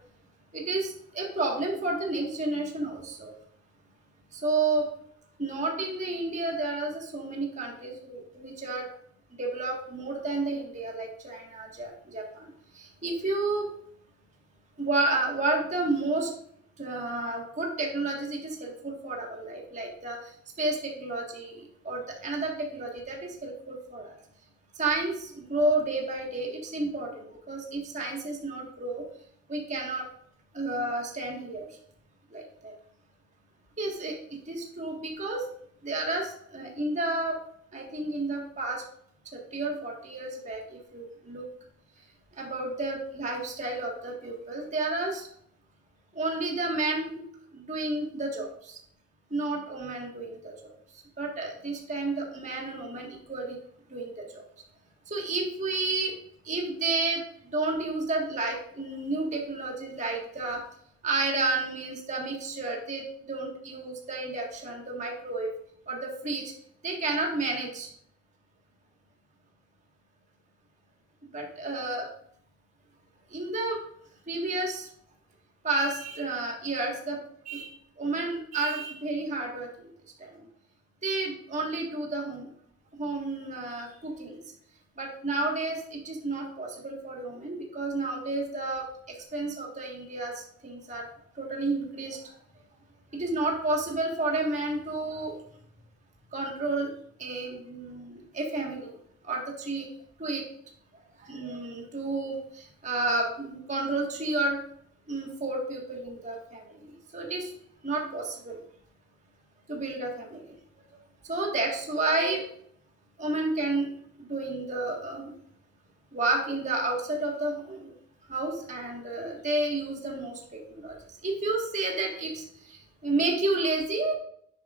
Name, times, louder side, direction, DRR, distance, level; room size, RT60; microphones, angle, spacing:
voice 1, 0.5-3.3 4.3-4.8 5.4-8.9 9.4-13.7 14.8-16.3 16.8-20.2 20.6-24.1 24.8-29.0 29.5-30.0 30.5-31.7 32.3-32.7 33.8-34.1 34.5-35.4 35.8-37.4 37.7-38.8 39.5-41.4 42.4-45.3 46.1-47.2 47.5-48.8 49.3-50.5 51.2-53.6 53.9-54.2 55.1-56.1 56.4-57.2 57.5-60.6 61.0-65.5 65.9-66.4 66.8-67.9 71.3-72.1 73.3-73.8 74.3-74.9 75.6-77.2 77.4-77.7 78.0-79.7 80.2-80.4 81.0-82.5 83.0-84.4 85.0-90.3 90.6-91.0 91.4-92.2 93.1-95.3 96.3-96.9 97.2-98.9 99.2-99.9 100.2-100.4 101.2-104.6 105.1-106.8 107.1-107.5 107.8-108.6 109.7-110.4 111.3-112.4 113.2-113.9 114.3-115.3 116.1-117.9 118.3-120.9 121.2-122.4 122.7-124.1, right 2 dB, 40° right, 0 dB, 1.6 m, -31 dB
9.8 x 7.6 x 2.5 m, 0.65 s
head